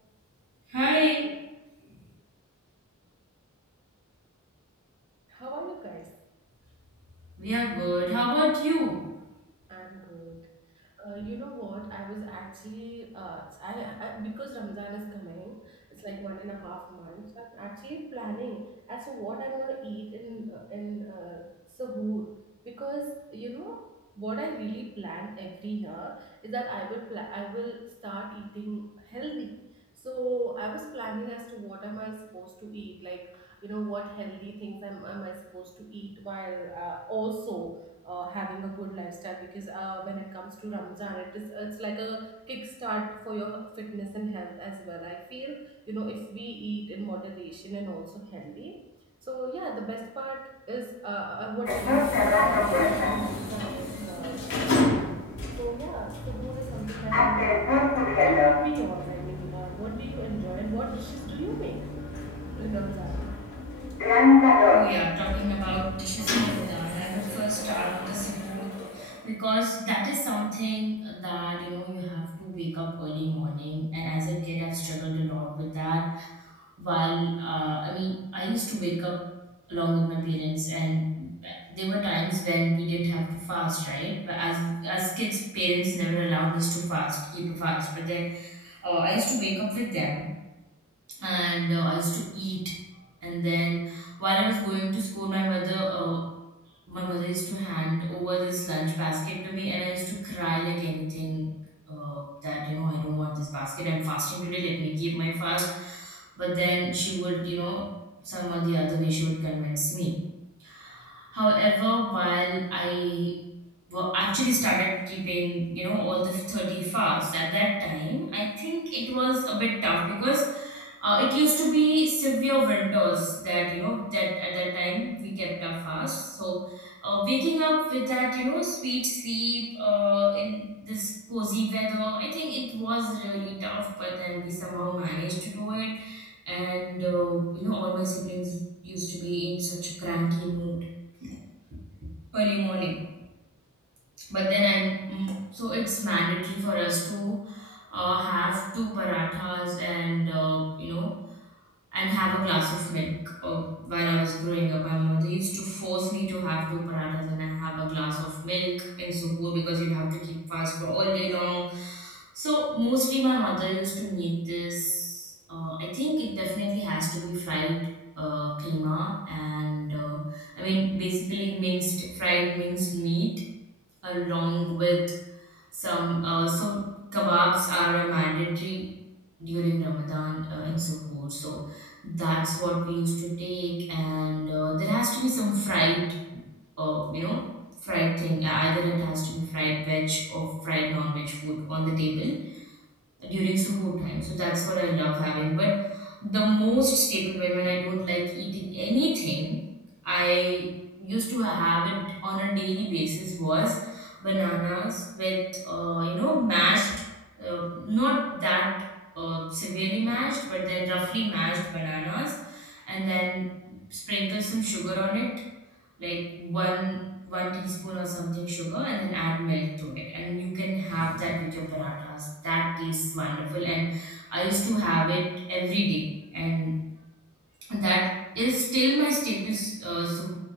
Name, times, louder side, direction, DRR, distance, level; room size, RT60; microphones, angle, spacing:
voice 1, 0.7-1.3 7.4-9.0 64.7-76.3 76.8-79.2 79.7-90.3 91.2-92.6 93.2-96.2 96.9-101.5 101.9-107.8 108.2-110.1 110.6-113.3 113.9-140.8 141.2-141.3 142.3-143.0 144.3-151.1 151.9-153.1 153.4-167.8 168.2-173.3 174.0-175.0 175.7-176.8 177.1-178.9 179.4-186.1 186.3-186.4 186.8-187.4 187.8-192.6 193.2-199.6 200.0-200.7 201.0-206.9 207.4-208.7 209.2-215.3 216.0-226.0 226.3-226.7 227.7-230.4, right 1 dB, 90° right, -5 dB, 0.8 m, -28 dB
voice 2, 5.3-6.1 9.7-10.5 11.0-21.5 21.8-22.3 22.6-23.8 24.2-29.5 30.0-37.8 38.0-48.8 49.2-54.4 54.8-55.1 55.6-57.8 58.2-61.9 62.6-63.2, right 3 dB, 25° right, 1 dB, 0.3 m, -36 dB
sound 1, 51.7-69.2, left 3 dB, 55° left, 0.5 m, -26 dB
2.6 x 2.2 x 2.8 m, 1.0 s
head